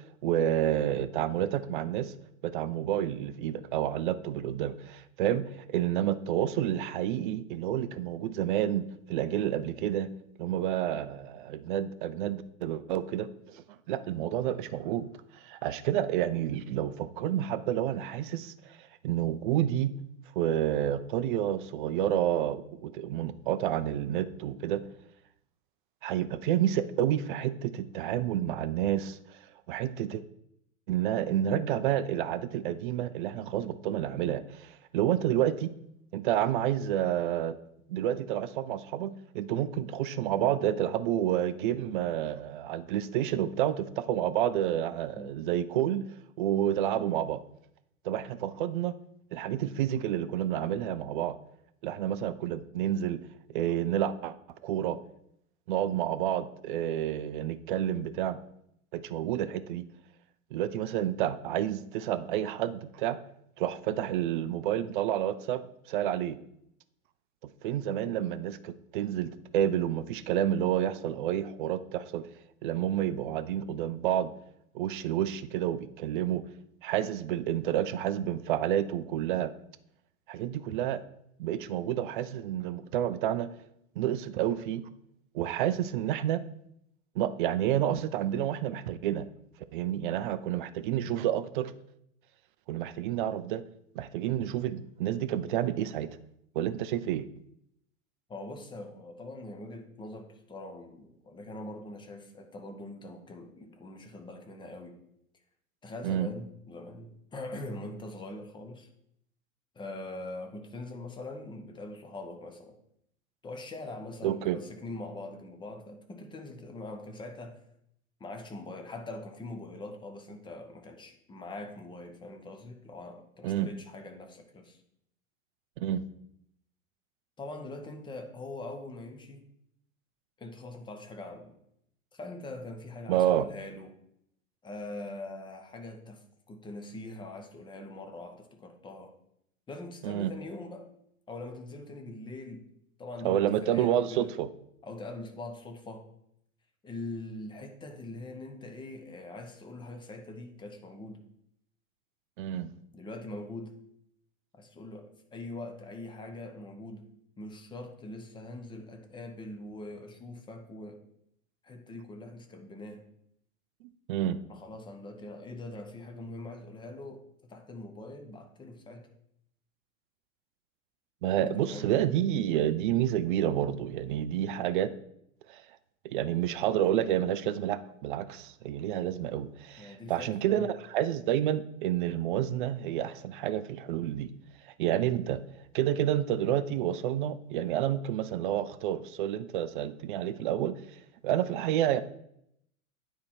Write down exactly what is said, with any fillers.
وتعاملاتك مع الناس بقت على الموبايل اللي في ايدك او على اللابتوب اللي قدامك، فاهم؟ انما التواصل الحقيقي اللي هو اللي كان موجود زمان في الاجيال اللي قبل كده، اللي هم بقى اجناد اجناد بقى وكده، لا الموضوع ده مبقاش موجود. عشان كده يعني لو فكرنا حبة، لو انا حاسس ان وجودي في قرية صغيرة وت- منقطع عن النت وكده، هيبقى فيها ميزة قوي في حتة التعامل مع الناس، وحتة ان إن نرجع بقى العادات القديمة اللي احنا خلاص بطلنا نعملها. لو انت دلوقتي، انت يا عم عايز آه، دلوقتي انت لو عايز تقعد مع اصحابك، انتوا ممكن تخشوا مع بعض تلعبوا آه، جيم آه، على البلاي ستيشن وبتاع، وتفتحوا مع بعض آه، زي كول وتلعبوا مع بعض. طب احنا فقدنا الحاجات الفيزيكال اللي كنا بنعملها مع بعض، اللي احنا مثلا كنا بننزل آه، نلعب كورة، نقعد مع بعض آه، نتكلم بتاع، مبقتش موجودة الحتة دي. دلوقتي مثلا انت عايز تسأل اي حد بتاع، تروح فتح الموبايل مطلع على واتساب سائل عليه. طب فين زمان لما الناس كانت تنزل تتقابل ومفيش كلام اللي هو يحصل او اي حوارات تحصل، لما هم يبقوا قاعدين قدام بعض وش لوش كده وبيتكلموا، حاسس بالانتراكشن، حاسس بانفعالاته كلها، الحاجات دي كلها بقتش موجودة. وحاسس ان المجتمع بتاعنا نقصت قوي فيه، وحاسس ان احنا ن- يعني هي نقصت عندنا واحنا محتاجينها، فاهمني؟ يعني احنا كنا محتاجين نشوف ده اكتر، كنا محتاجين نعرف ده، محتاجين نشوف الناس دي كانت بتعمل ايه ساعتها. ولا انت شايف ايه؟ هو بص، هو طبعا هي وجهة نظر تحترم، ولكن انا برضو انا شايف انت برضو انت ممكن تكون مش واخد بالك منها قوي. تخيل امم. زمان زمان وانت صغير خالص، آه كنت تنزل مثلا بتقابل صحابك مثلا بتوع الشارع مثلا بتوع اوكي. الساكنين مع بعض جنب بعض، فانت كنت بتنزل تقابل معاهم. كان ساعتها معكش موبايل، حتى لو كان في موبايلات اه بس انت ما كانش معاك موبايل. فاهم انت قصدي؟ لو انت ما امم. اشتريتش حاجه لنفسك لسه. امم. طبعا دلوقتي انت هو اول ما يمشي انت خلاص ما تعرفش حاجه عنه. تخيل انت كان في حاجه عايز اه. تقولها له، آه حاجه انت ف- كنت ناسيها وعايز تقولها له مره واحده افتكرتها، لازم تستنى امم. تاني يوم بقى، او لما تنزلوا تاني بالليل. طبعا دي او لما تقابلوا باتفاقات بعض وكده، صدفة. او تقابلوا بعض صدفه. الحته اللي هي ان انت ايه آه، عايز تقول له حاجه في ساعتها دي كانتش موجوده، امم. دلوقتي موجوده. عايز تقول له في اي وقت اي حاجه موجوده، مش شرط لسه هنزل اتقابل واشوفك. والحته دي كلها احنا سكبناها. امم. انا خلاص انا دلوقتي أنا ايه ده ده في حاجه مهمه عايز اقولها له، فتحت الموبايل بعت له في ساعتها. ما انت بص بقى، فاهم؟ دي دي ميزة كبيرة برضو، يعني دي حاجات، يعني مش حاضر اقول لك هي ملهاش لازمة، لا بالعكس هي ليها لازمة قوي. هي دي فعشان الفكره كده انا اه. حاسس دايما ان الموازنة هي احسن حاجة في الحلول دي. يعني انت كده كده انت دلوقتي وصلنا، يعني انا ممكن مثلا لو اختار في السؤال اللي انت سألتني عليه في الاول، انا في الحقيقة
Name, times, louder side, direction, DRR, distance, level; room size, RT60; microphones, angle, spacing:
voice 1, 0.2-2.1 2.4-10.1 10.4-19.9 20.4-24.8 26.0-29.4 29.7-30.2 30.9-35.7 36.1-37.6 37.9-46.0 46.4-47.4 48.0-48.9 49.3-51.3 51.8-53.2 53.5-54.3 54.6-55.0 55.7-58.4 58.9-59.8 60.5-63.2 63.6-65.6 65.9-66.4 67.6-72.3 72.6-74.3 74.7-76.4 76.8-79.5 80.3-81.0 81.4-83.5 84.0-84.8 85.3-86.4 87.2-89.3 89.7-91.7 92.7-93.6 94.0-96.1 96.6-97.3 106.0-106.3 114.2-114.6 123.4-123.7 125.8-126.1 133.1-133.5 140.0-140.3 143.2-144.5 152.4-152.7 164.1-164.4 171.2-174.9 175.5-175.6 176.0-184.3 184.6-185.4 185.7-190.8 191.2-192.0, right 11 dB, 40° right, 13 dB, 0.5 m, -29 dB
voice 2, 98.3-105.0 105.8-108.9 109.7-112.8 113.4-117.6 118.2-124.8 127.4-129.4 130.4-131.6 132.1-133.9 134.6-139.1 139.7-140.9 141.3-142.7 143.0-144.3 144.8-146.1 146.8-151.2 152.9-153.8 154.5-157.1 157.4-161.0 161.6-163.0 164.5-169.1 171.4-171.9 179.8-180.7, left 2 dB, 10° left, 5 dB, 0.9 m, -43 dB
9.5 x 4.6 x 4.4 m, 0.74 s
figure-of-eight pair, 95°, 41 cm